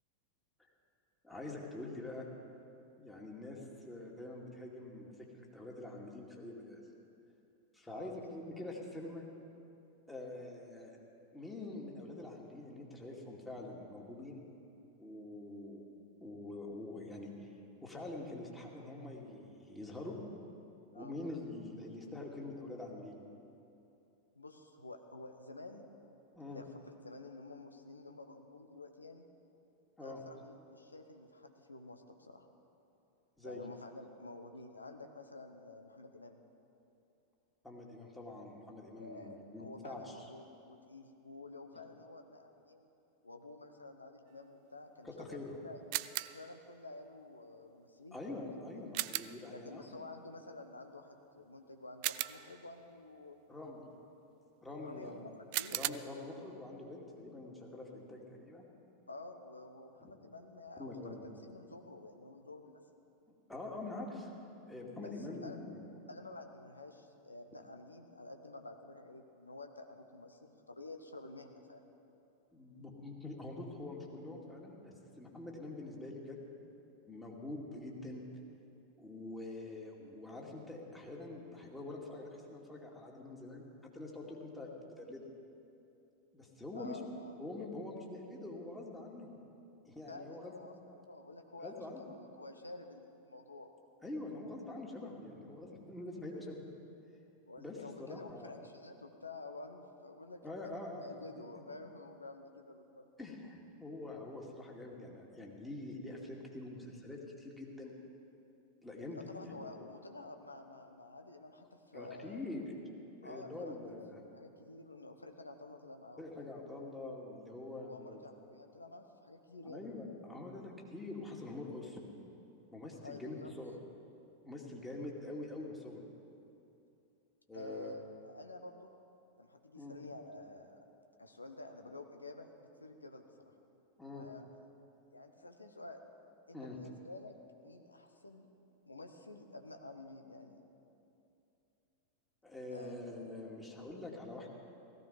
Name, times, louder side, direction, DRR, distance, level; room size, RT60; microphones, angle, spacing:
voice 1, 1.2-2.3 3.0-6.8 7.7-9.2 10.1-11.0 11.3-14.4 15.0-15.8 16.2-17.5 17.8-20.2 20.9-23.2 26.3-26.6 30.0-30.2 33.4-33.6 37.6-40.2 45.0-45.6 48.1-49.9 53.5-53.8 54.6-55.3 55.7-58.7 60.8-61.3 63.3-64.3 64.7-65.9 72.5-76.5 77.1-78.2 79.0-85.3 86.3-87.0 87.4-89.3 89.9-90.7 91.6-92.1 94.0-96.6 97.6-98.5 100.4-101.0 103.2-107.9 108.8-109.7 111.9-112.6 113.2-114.2 116.2-118.2 119.6-122.0 122.7-123.8 124.4-126.1 127.5-128.0 129.7-130.0 134.0-134.3 136.5-136.8 142.4-144.5, left 2 dB, 10° left, -2 dB, 2.5 m, -45 dB
voice 2, 24.3-25.9 26.4-29.2 30.0-32.5 33.4-36.4 38.9-42.8 43.2-46.0 46.3-48.2 49.5-53.4 54.7-55.8 59.1-62.8 64.9-65.6 66.1-71.9 86.7-87.3 90.1-93.7 97.5-103.1 109.1-112.4 113.2-114.0 114.3-116.5 117.8-119.8 123.0-123.5 127.5-128.9 129.4-130.8 131.2-133.5 134.1-134.4 135.1-136.0 136.5-137.3 137.6-138.5 138.8-140.7 142.7-143.0, left 2 dB, 80° left, 5 dB, 1.1 m, -50 dB
sound 1, 45.9-46.5 48.9-49.5 52.0-52.7 55.5-55.9, right 18 dB, 45° right, 0.4 m, -37 dB
17.0 x 15.0 x 5.2 m, 2.7 s
figure-of-eight pair, 90°, 0 cm